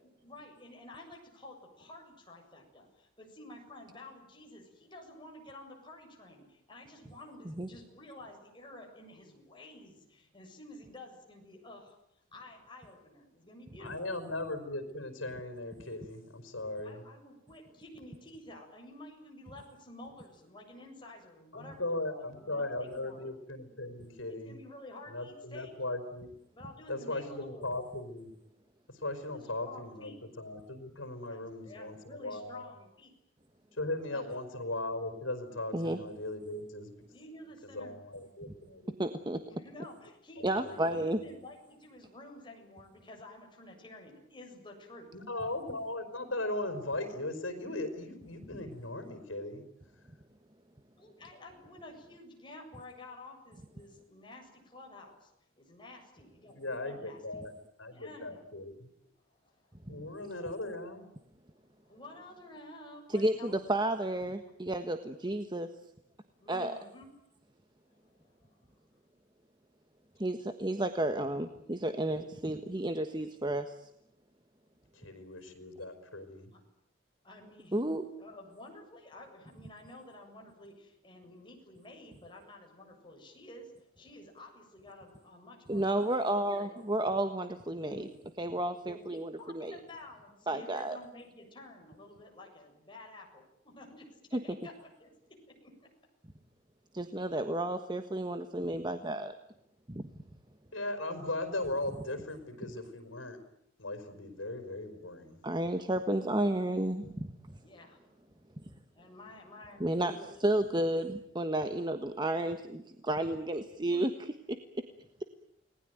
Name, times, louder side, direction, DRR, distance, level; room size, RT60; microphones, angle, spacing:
voice 1, 0.0-12.0 12.3-14.2 16.8-23.3 24.3-25.7 26.5-27.7 29.3-30.2 31.3-33.1 34.1-34.3 37.1-38.3 39.4-45.2 51.0-55.3 55.6-57.5 57.9-58.7 59.3-59.7 61.6-63.6 66.4-67.3 68.1-68.7 76.5-76.6 77.2-86.8 87.7-88.1 88.8-95.7 107.6-108.4 108.9-110.3, left 1 dB, 25° left, 1 dB, 7.3 m, -51 dB
voice 2, 13.8-17.0 21.5-24.5 25.1-26.3 26.9-28.3 29.0-30.1 30.4-32.7 33.8-36.9 37.7-38.9 40.4-41.0 45.1-49.6 56.5-57.5 57.8-58.9 59.9-61.1 74.9-76.5 100.7-103.4 103.8-105.4, left 2 dB, 80° left, 7 dB, 4.8 m, -38 dB
voice 3, 39.0-39.4 40.4-41.2 59.9-60.0 63.1-65.7 66.5-66.7 70.2-73.8 77.7-78.0 85.7-88.1 88.4-89.7 90.5-91.0 94.3-94.4 96.9-99.3 99.9-100.1 105.4-107.1 109.8-110.1 110.4-114.6, right 1 dB, 25° right, 8 dB, 1.4 m, -32 dB
30.0 x 20.0 x 9.3 m, 0.77 s
head